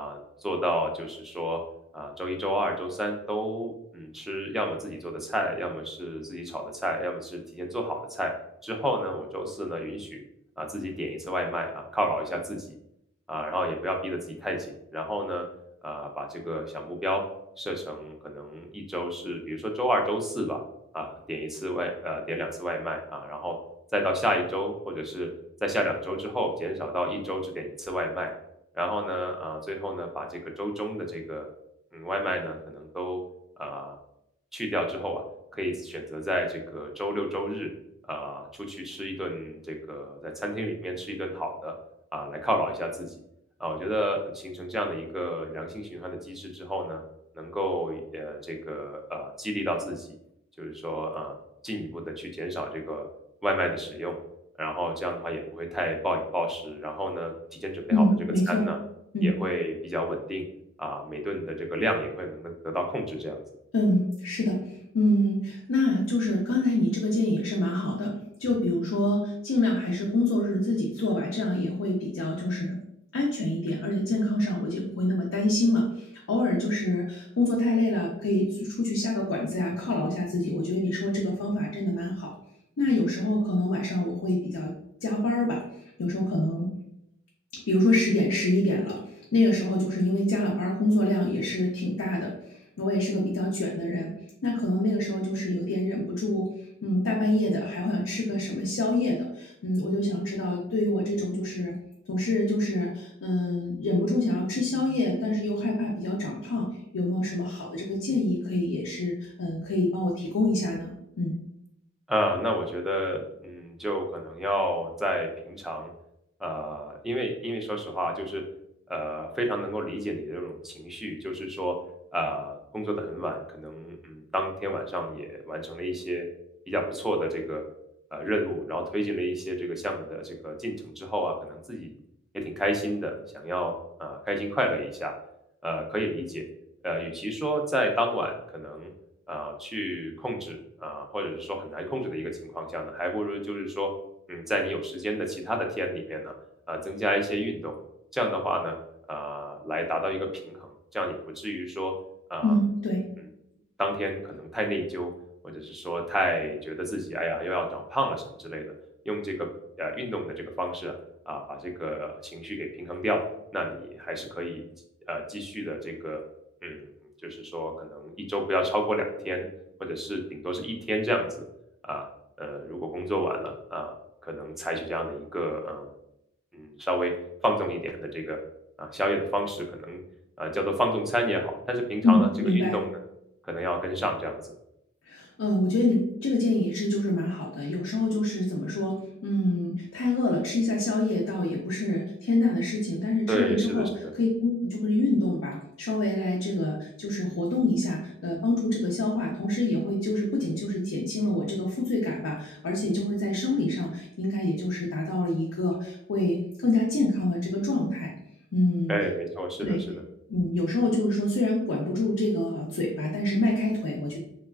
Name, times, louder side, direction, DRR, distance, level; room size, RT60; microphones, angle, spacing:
voice 1, 0.0-1.6 1.9-8.3 8.6-10.2 10.6-12.7 13.3-15.4 15.8-17.2 17.6-20.6 20.9-23.5 23.9-25.3 25.6-28.3 28.7-31.5 31.9-33.2 33.6-34.0 34.5-35.2 35.5-37.7 38.1-41.7 42.1-43.1 43.6-47.0 47.4-50.1 50.6-51.4 51.6-53.1 53.4-54.2 54.6-57.3 57.6-58.1 58.5-58.8 59.2-60.4 60.8-63.4 112.1-115.9 116.4-118.4 118.9-121.7 122.1-126.2 126.7-127.6 128.1-131.9 132.3-133.7 134.0-135.1 135.6-136.4 136.8-138.9 139.3-143.9 144.3-146.3 146.7-147.7 148.1-148.8 149.1-150.2 150.4-151.9 152.3-152.6 153.8-155.1 155.4-158.7 159.1-159.5 159.8-160.9 161.3-163.2 163.5-164.6 165.1-166.2 166.6-166.9 167.2-169.4 169.8-171.4 171.9-172.0 172.4-173.9 174.2-175.9 176.5-177.1 177.4-178.4 178.8-180.0 180.4-182.3 182.5-183.0 183.4-184.4 193.3-194.1 208.9-209.8, equal, ahead, 1 dB, 0.3 m, -31 dB
voice 2, 57.9-58.7 59.1-59.3 63.7-72.8 73.1-82.3 82.8-84.7 85.0-85.6 86.0-86.7 87.5-94.2 94.4-96.5 96.8-101.7 102.1-106.7 106.9-111.4 152.4-153.0 182.0-182.8 185.1-193.9 194.2-208.1 208.5-208.9 209.6-209.8 210.3-214.2, left 1 dB, 85° left, -2 dB, 0.5 m, -26 dB
3.2 x 2.3 x 2.2 m, 0.77 s
head